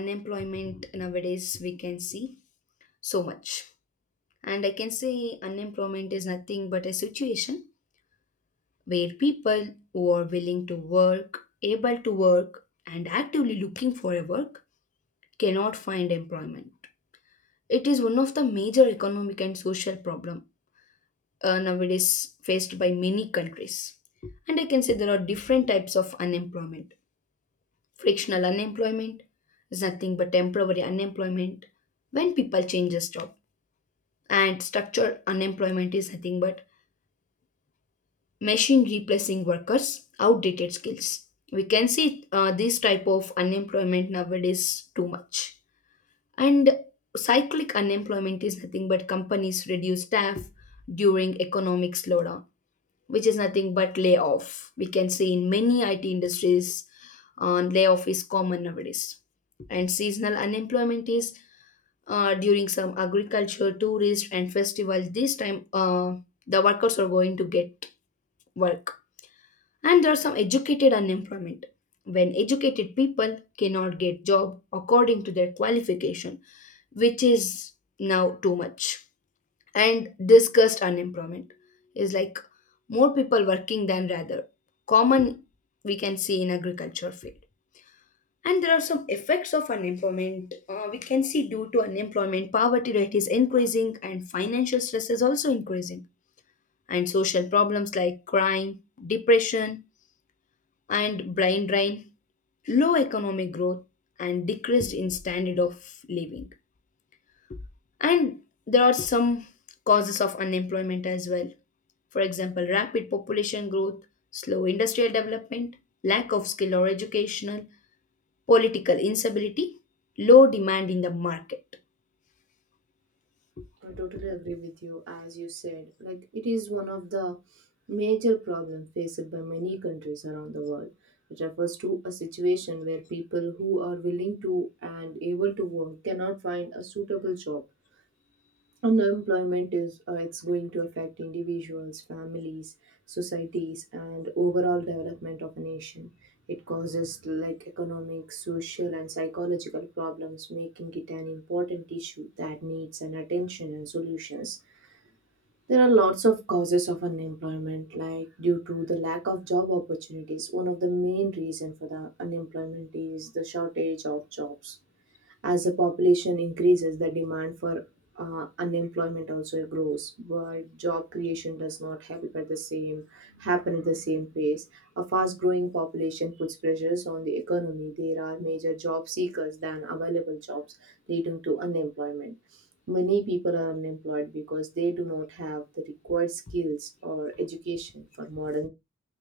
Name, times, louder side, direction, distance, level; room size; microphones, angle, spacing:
voice 1, 0.0-2.3 3.0-3.6 4.4-7.6 8.9-11.3 11.6-12.5 12.9-14.5 15.4-16.6 17.7-20.4 21.4-23.9 24.2-26.8 28.0-29.2 29.7-31.6 32.1-33.3 34.3-36.6 38.4-41.2 41.5-45.5 46.4-46.9 47.1-50.4 50.9-52.4 53.1-59.1 59.7-61.4 62.1-66.2 66.5-67.7 68.6-69.0 69.8-71.6 72.1-76.4 76.9-77.7 78.0-79.0 79.7-81.4 82.0-82.3 82.9-84.4 84.9-85.4 85.8-87.3 88.4-96.0 96.9-99.8 100.9-102.0 102.7-103.8 104.2-105.8 106.1-106.5 107.5-107.6 108.0-108.4 108.7-109.5 109.9-111.5 112.1-114.0 114.3-115.7 116.0-117.6 118.5-119.8 120.2-121.6, left 4 dB, 35° left, 0.4 m, -25 dB
voice 2, 123.8-127.4 127.9-130.9 131.4-137.6 138.8-142.7 143.1-146.1 146.5-154.6 155.7-164.8 165.4-167.8 168.2-174.6 175.0-180.6 181.1-182.3 182.9-188.7, right 2 dB, 60° right, 0.6 m, -29 dB
3.5 x 2.6 x 3.2 m
head